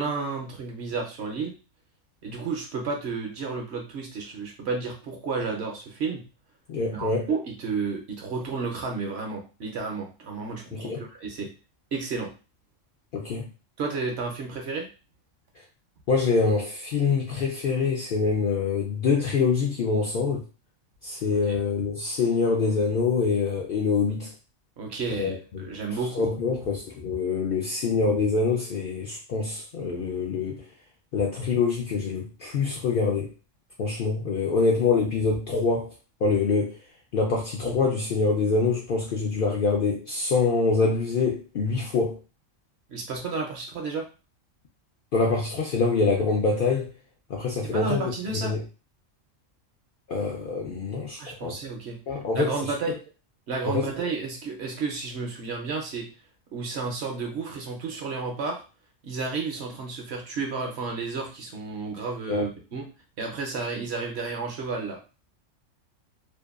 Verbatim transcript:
plein de trucs bizarres sur l'île. Et du coup, je peux pas te dire le plot twist et je, je peux pas te dire pourquoi j'adore ce film. Mais en Ok. gros, il te, il te retourne le crâne, mais vraiment, littéralement. À un moment, tu comprends plus Ok. rien. Et c'est excellent. Ok. Toi, t'as t'as un film préféré? Moi, j'ai un film préféré, c'est même euh, deux trilogies qui vont ensemble. C'est Ok. euh, Le Seigneur des Anneaux et, euh, et Le Hobbit. Ok, Euh, j'aime Tout beaucoup. simplement parce que euh, Le Seigneur des Anneaux, c'est, je pense, euh, le, la trilogie que j'ai le plus regardée. Franchement, Euh, honnêtement, l'épisode trois, enfin, le, le- la partie trois du Seigneur des Anneaux, je pense que j'ai dû la regarder sans abuser huit fois. Il se passe quoi dans la partie trois déjà? Dans la partie trois, c'est là où il y a la grande bataille. Après, ça C'est fait pas dans la longtemps que partie deux ça? je... Euh, non, je Ah, je crois pensais, ok. pas. En La fait, grande si je... bataille. La En grande fait, bataille, est-ce que, est-ce que si je me souviens bien, c'est où c'est un sorte de gouffre, ils sont tous sur les remparts, ils arrivent, ils sont en train de se faire tuer par enfin, les orques qui sont grave euh, ouais. bons, et après ça, arri- ils arrivent derrière en cheval là.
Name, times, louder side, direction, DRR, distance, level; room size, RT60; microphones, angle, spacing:
voice 1, 0.0-1.5 2.2-6.2 6.9-11.5 11.9-12.3 13.8-14.9 21.3-21.6 24.8-26.3 42.9-44.1 47.6-48.6 51.2-52.0 52.3-52.9 53.5-56.1 56.5-58.6 59.0-62.9 63.2-65.0, right 4 dB, 65° right, 1 dB, 0.9 m, -32 dB
voice 2, 6.7-7.3 10.7-11.1 13.1-13.5 16.1-20.4 21.0-24.3 25.1-25.7 26.1-30.7 31.1-33.3 33.8-35.9 36.2-36.8 37.1-42.2 45.1-46.9 47.3-48.6 50.1-51.5 52.1-52.7 53.7-53.9 62.3-62.5, left 4 dB, 65° left, -1 dB, 0.5 m, -25 dB
2.7 x 2.2 x 2.3 m, 0.33 s
omnidirectional pair, 1.3 m